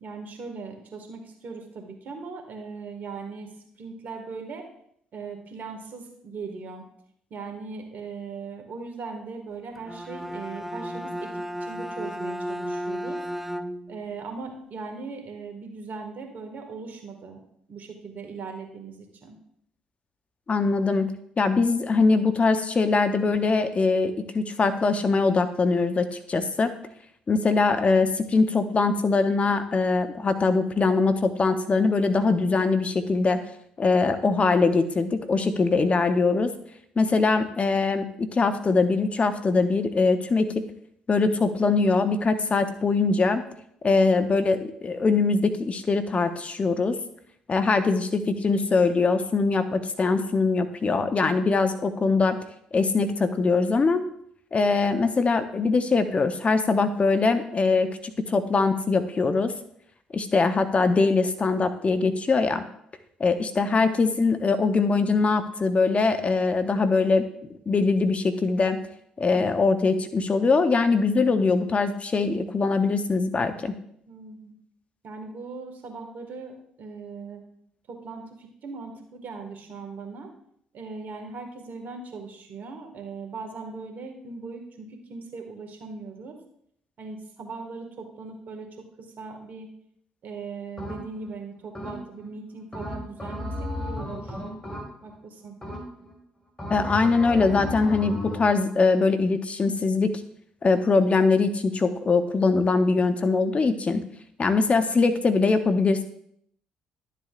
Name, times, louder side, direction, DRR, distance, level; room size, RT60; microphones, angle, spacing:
voice 1, 0.0-3.5 3.8-4.7 5.1-6.8 7.3-13.2 13.9-17.4 17.7-19.4 74.1-74.6 75.0-77.4 77.9-80.3 80.7-86.3 87.0-89.7 90.2-94.4 95.0-95.6, right 4 dB, 55° right, 3 dB, 1.9 m, -39 dB
Bowed string instrument, 9.8-14.1, equal, 5° right, 0.6 m, -33 dB
voice 2, 20.5-21.1 21.4-26.7 27.3-33.4 33.8-36.5 37.0-40.6 41.1-43.4 43.8-47.0 47.5-52.4 52.7-54.0 54.5-59.5 60.1-62.6 63.2-67.2 67.7-68.8 69.2-73.7 96.7-100.2 100.6-104.0 104.4-106.0, left 4 dB, 35° left, 9 dB, 0.8 m, -22 dB
sound 1, 90.8-91.3 91.7-92.3 92.7-95.2 95.6-96.1 96.6-98.5, left 1 dB, 20° left, 3.1 m, -34 dB
12.0 x 7.5 x 2.5 m, 0.70 s
hypercardioid pair, 50°, 4 cm